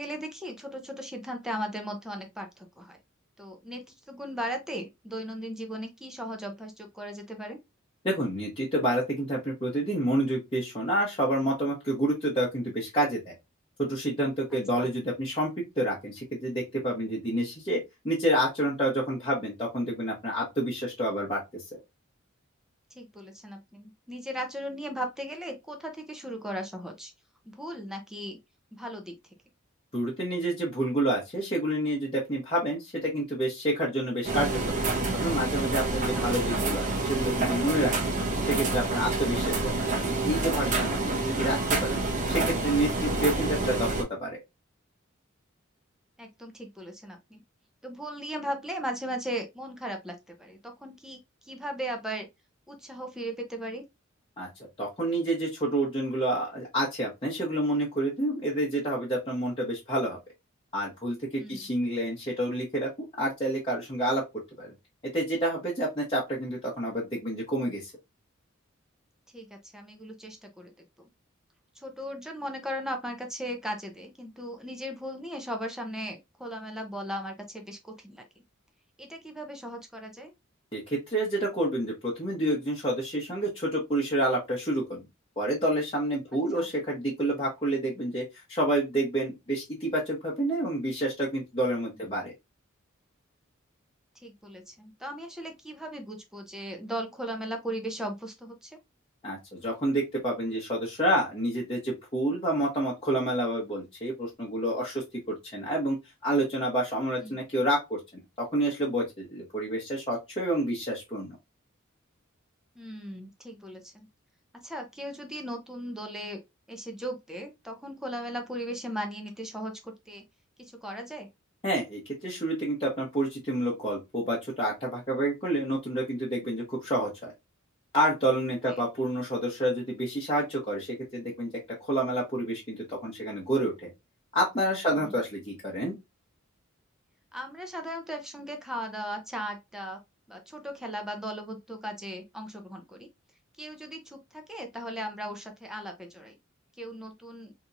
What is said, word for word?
এলে দেখি ছোট, ছোট সিদ্ধান্তে আমাদের মধ্যে অনেক পার্থক্য হয়। তো নেতৃত্ব গুণ বাড়াতে দৈনন্দিন জীবনে কি সহজ অভ্যাস যোগ করা যেতে পারে? দেখুন, নেতৃত্ব বাড়াতে কিন্তু আপনি প্রতিদিন মনোযোগ দিয়ে শোনা আর সবার মতামতকে গুরুত্ব দেওয়া কিন্তু বেশ কাজে দেয়। ছোট সিদ্ধান্তকে আচ্ছা। দলে যদি আপনি সম্পৃক্ত রাখেন, সেক্ষেত্রে দেখতে পাবেন যে দিনের শেষে নিচের আচরণটাও যখন ভাববেন, তখন দেখবেন আপনার আত্মবিশ্বাসটাও আবার বাড়তেছে। ঠিক বলেছেন আপনি। নিজের আচরণ নিয়ে ভাবতে গেলে কোথা থেকে শুরু করা সহজ? ভুল নাকি ভালো দিক থেকে? শুরুতে নিজের যে ভুলগুলো আছে, সেগুলো নিয়ে যদি আপনি ভাবেন, সেটা কিন্তু বেশ শেখার জন্য বেশ কার্যকর। তবে মাঝে, মাঝে আপনার যে ভালো দিকগুলো আছে, সেগুলো যদি মনে রাখেন, সেক্ষেত্রে আপনার আত্মবিশ্বাস বাড়বে। আর এই যে ভারসাম্য যদি রাখতে পারেন, সেক্ষেত্রে নেতৃত্বেও কিন্তু একটা দক্ষতা বাড়ে। একদম ঠিক বলেছেন আপনি। তো ভুল নিয়ে ভাবলে মাঝে, মাঝে মন খারাপ লাগতে পারে। তখন কি কিভাবে আবার উৎসাহ ফিরে পেতে পারি? আচ্ছা, তখন নিজের যে ছোট অর্জনগুলো আ আছে আপনার, সেগুলো মনে করে দিন। এতে যেটা হবে যে আপনার মনটা বেশ ভালো হবে। আর ভুল থেকে কি হুম। শিখলেন সেটাও লিখে রাখুন। আর চাইলে কারো সঙ্গে আলাপ করতে পারেন। এতে যেটা হবে যে আপনার চাপটা কিন্তু তখন আবার দেখবেন যে কমে গেছে। ঠিক আছে, আমি এগুলো চেষ্টা করে দেখব। ছোট অর্জন মনে করানো আমার কাছে কাজে দেয়। কিন্তু নিজের ভুল নিয়ে সবার সামনে খোলামেলা বলা আমার কাছে বেশ কঠিন লাগে। এটা কিভাবে সহজ করা যায়? এক্ষেত্রে যেটা করবেন যে প্রথম এ দুই এক জন সদস্যের সঙ্গে ছোট পরিসরে আলাপটা শুরু করুন। পরে দলের সামনে ভুল ও আচ্ছা। শেখার দিকগুলো ভাগ করলে দেখবেন যে সবাই দেখবেন বেশ ইতিবাচকভাবে নেয় এবং বিশ্বাসটাও কিন্তু দলের মধ্যে বাড়ে। ঠিক বলেছেন। তো আমি আসলে কিভাবে বুঝবো যে দল খোলামেলা পরিবেশে অভ্যস্ত হচ্ছে? আচ্ছা, যখন দেখতে পাবেন যে সদস্যরা নিজেদের যে ভুল বা মতামত খোলামেলাভাবে বলছে, এই প্রশ্নগুলো অস্বস্তি করছে না এবং আলোচনা বা হুম। সমালোচনায় কেউ রাগ করছে না, তখনই আসলে বোঝা যায় যে পরিবেশটা স্বচ্ছ এবং বিশ্বাসপূর্ণ। হুম, ঠিক বলেছেন। আচ্ছা, কেউ যদি নতুন দলে এসে যোগ দেয়, তখন খোলামেলা পরিবেশে মানিয়ে নিতে সহজ করতে কিছু করা যায়? হ্যাঁ, এক্ষেত্রে শুরুতে কিন্তু আপনার পরিচিতিমূলক গল্প বা ছোট আড্ডা ভাগাভাগি করলে নতুনরা কিন্তু দেখবেন যে খুব সহজ হয়। আর দলনেতা ওকে। বা পুরনো সদস্যরা যদি বেশি সাহায্য করে, সেক্ষেত্রে দেখবেন যে একটা খোলামেলা পরিবেশ কিন্তু তখন সেখানে গড়ে ওঠে। আপনারা হুম। সাধারণত আসলে কি করেন? আমরা সাধারণত একসঙ্গে খাওয়া-দাওয়া, চা আড্ডা বা ছোট খেলা বা দলবদ্ধ কাজে অংশগ্রহণ করি। কেউ যদি চুপ থাকে তাহলে আমরা ওর সাথে আলাপে জড়াই। কেউ নতুন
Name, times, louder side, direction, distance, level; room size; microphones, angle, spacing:
voice 1, 0.0-3.0 3.4-7.6 14.8-14.9 22.9-27.1 27.4-28.4 28.7-29.2 36.1-36.3 46.2-47.4 47.8-51.2 51.5-52.3 52.7-53.8 61.4-61.7 69.3-70.7 71.8-78.2 79.0-80.3 86.6-86.7 94.2-98.8 107.2-107.3 112.8-114.1 114.6-116.4 116.7-120.2 120.6-121.3 128.8-128.9 135.0-135.1 137.3-140.0 140.3-143.1 143.6-146.4 146.8-147.5, equal, 5° right, 0.7 m, -37 dB
voice 2, 8.0-13.3 13.8-21.6 29.9-34.7 35.1-38.1 38.4-42.0 42.3-44.4 54.4-54.5 54.8-60.2 60.7-62.9 63.2-64.2 64.6-64.7 65.1-67.9 80.7-85.0 85.4-92.3 99.2-106.0 106.2-108.0 108.4-111.3 121.6-127.3 127.9-131.5 131.9-133.9 134.3-136.0, right 1 dB, 25° left, 1.0 m, -29 dB
sound 1, 34.2-44.0, right 2 dB, 40° right, 0.8 m, -28 dB
3.5 x 2.9 x 2.6 m
head